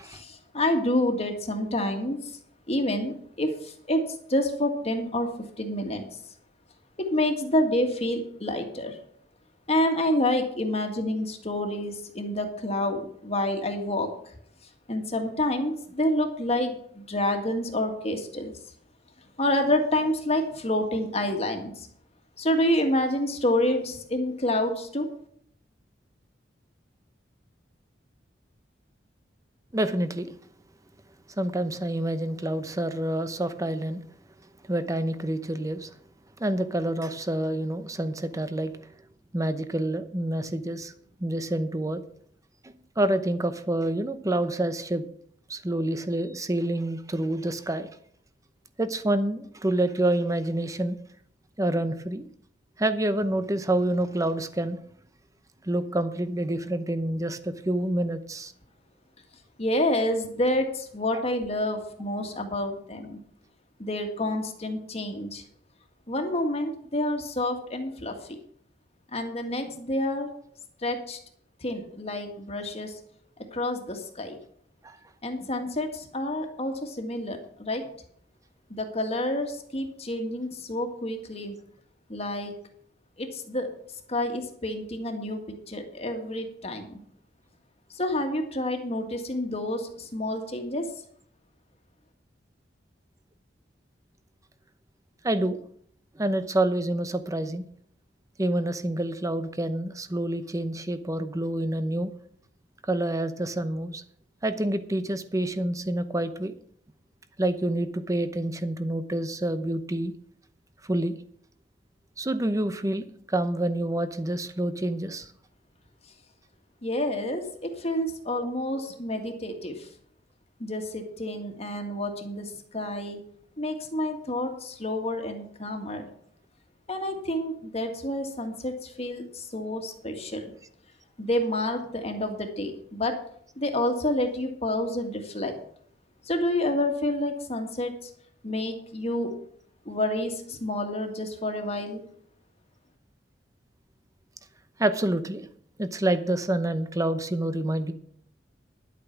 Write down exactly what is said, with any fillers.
I do that sometimes, even if it's just for ten or fifteen minutes. It makes the day feel lighter. And I like imagining stories in the cloud while I walk. And sometimes they look like dragons or castles, or other times like floating islands. So, do you imagine stories in clouds too? Definitely. Sometimes I imagine clouds are a soft island where tiny creature lives, and the color of uh, you know sunset are like magical messages they send to Earth. Or I think of uh, you know clouds as ship slowly sa- sailing through the sky. It's fun to let your imagination uh, run free. Have you ever noticed how you know clouds can look completely different in just a few minutes? Yes, that's what I love most about them. Their constant change. One moment they are soft and fluffy, and the next they are stretched thin like brushes across the sky. And sunsets are also similar, right? The colors keep changing so quickly, like it's the sky is painting a new picture every time. So, have you tried noticing those small changes? I do, and it's always you know surprising. Even a single cloud can slowly change shape or glow in a new color as the sun moves. I think it teaches patience in a quiet way. Like you need to pay attention to notice uh, beauty fully. So, do you feel calm when you watch the slow changes? Yes, it feels almost meditative. Just sitting and watching the sky makes my thoughts slower and calmer. And I think that's why sunsets feel so special. They mark the end of the day, but they also let you pause and reflect. So, do you ever feel like sunsets make you worries smaller just for a while? Absolutely. It's like the sun and clouds, you know, remind you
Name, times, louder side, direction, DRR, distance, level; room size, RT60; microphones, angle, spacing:
voice 1, 0.0-2.3 2.7-4.0 4.3-5.3 5.6-6.0 7.0-9.0 9.7-14.1 14.9-18.5 19.4-21.9 22.4-25.1 59.6-63.2 63.8-65.4 66.1-68.4 69.1-70.3 70.8-71.2 71.6-73.0 73.5-74.4 75.2-77.8 78.7-81.6 82.1-82.5 83.2-83.7 84.1-87.0 87.9-90.9 116.8-119.9 120.6-123.2 123.6-126.1 126.9-130.5 131.2-133.2 133.6-135.5 136.3-138.1 138.4-139.3 139.9-142.0, left 1 dB, 35° left, 4 dB, 1.9 m, -28 dB
voice 2, 29.7-30.3 31.4-34.0 34.7-35.9 36.4-38.7 39.3-40.9 41.2-42.0 42.6-45.0 45.5-47.9 48.8-51.0 51.6-52.3 52.8-54.8 55.6-58.5 74.8-75.0 95.2-95.6 96.1-97.6 98.4-102.1 102.9-104.0 104.4-106.5 107.4-110.1 110.8-111.1 112.2-115.3 118.4-118.5 144.8-145.5 145.8-147.9, right 1 dB, 20° right, 11 dB, 0.8 m, -27 dB
11.0 x 8.4 x 5.9 m, 0.63 s
head